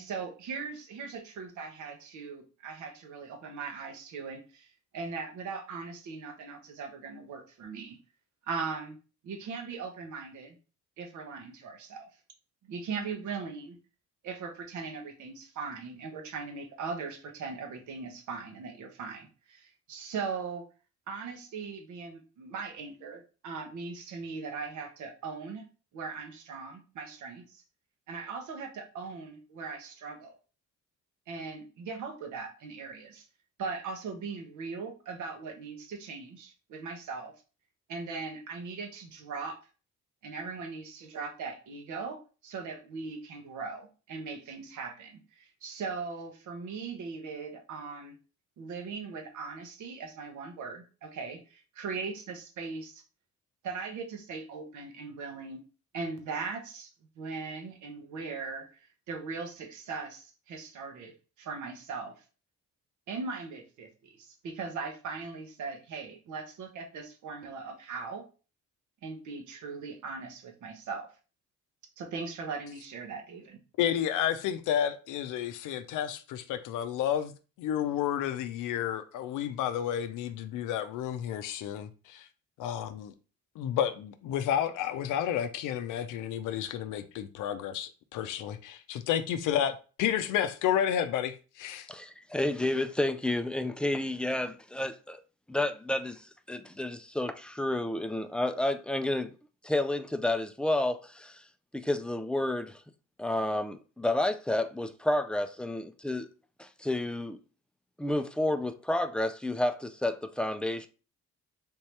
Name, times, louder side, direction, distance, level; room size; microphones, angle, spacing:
voice 1, 0.0-8.0 8.5-9.0 9.2-10.6 11.0-12.1 12.6-13.8 14.2-20.7 21.1-25.7 25.9-27.6 28.1-30.4 31.3-33.3 33.6-37.3 37.9-39.6 40.2-48.2 48.6-53.0 53.6-55.6 55.9-62.1 63.1-68.2 69.0-71.1 72.0-73.6, right 4 dB, 75° right, 0.9 m, -39 dB
voice 2, 73.8-77.3 77.6-82.3 82.6-83.1 83.6-91.9, left 10 dB, 85° left, 0.5 m, -31 dB
voice 3, 91.9-95.2 95.5-99.3 99.6-101.4 101.7-102.8 103.2-106.3 106.6-107.4 108.0-110.9, left 1 dB, 5° left, 0.3 m, -30 dB
3.5 x 2.9 x 3.1 m
cardioid pair, 90°, 30 cm